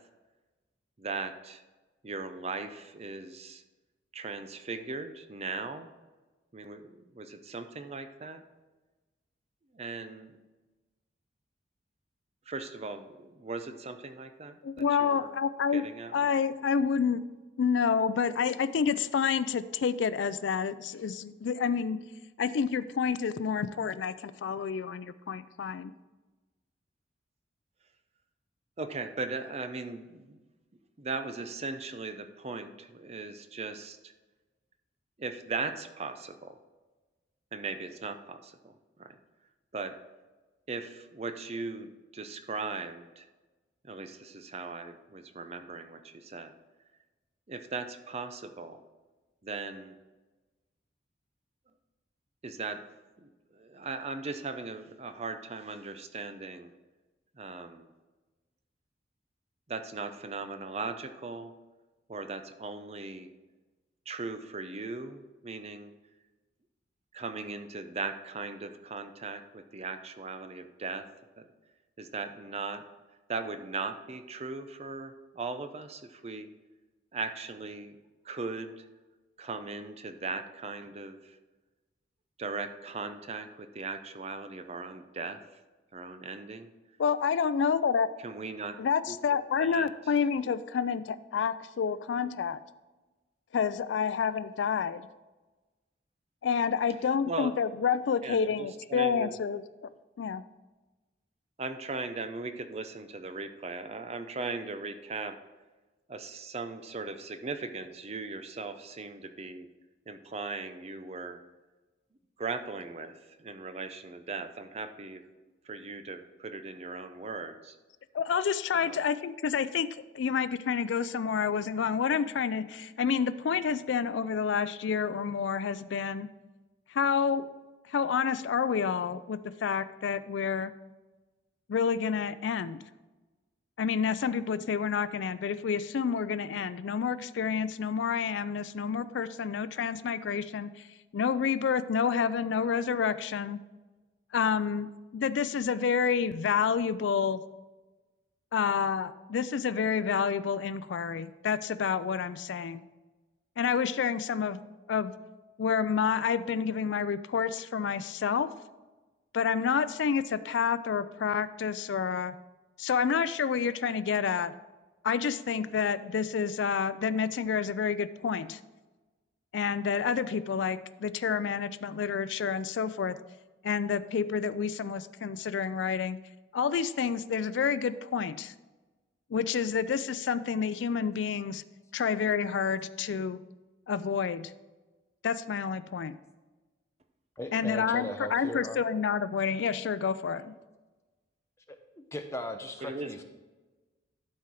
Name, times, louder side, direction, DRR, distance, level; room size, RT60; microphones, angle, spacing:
voice 1, 1.0-1.6 2.0-3.6 4.1-5.9 6.5-8.4 9.7-10.4 12.5-15.3 15.7-16.4 28.8-30.4 31.0-34.1 35.2-36.6 37.5-38.7 39.0-39.2 39.7-39.9 40.7-43.3 43.8-46.5 47.5-48.8 49.4-49.9 52.4-52.8 53.2-56.7 57.4-57.9 59.7-61.5 62.1-63.3 64.1-65.9 67.1-71.1 71.4-71.5 72.0-72.8 73.3-76.5 77.1-78.0 78.2-78.9 79.4-81.4 82.4-85.6 85.9-86.7 88.2-88.8 89.1-89.2 89.6-89.9 97.3-97.5 98.2-99.3 101.6-105.3 106.1-109.7 110.1-111.4 112.4-115.2 115.6-117.8 118.7-119.0 192.8-193.1, right 3 dB, 35° right, 9 dB, 0.6 m, -38 dB
voice 2, 14.6-15.8 16.1-17.2 17.6-22.0 22.4-25.9 87.0-88.1 88.8-92.6 93.5-95.0 96.4-99.9 100.2-100.4 118.1-126.3 126.9-127.5 127.9-130.7 131.7-132.8 133.8-140.9 141.1-143.6 144.3-147.4 148.5-152.9 153.6-154.6 154.9-155.1 155.6-158.5 159.3-162.4 162.8-164.5 165.0-168.6 169.5-173.2 173.6-176.2 176.5-178.5 179.3-181.6 181.9-183.4 183.9-184.5 185.2-186.2 187.5-190.6, left 6 dB, 90° left, 15 dB, 0.4 m, -29 dB
voice 3, 187.4-188.8 191.7-193.2, left 1 dB, 15° left, 6 dB, 0.7 m, -38 dB
12.0 x 4.4 x 4.7 m, 1.2 s
head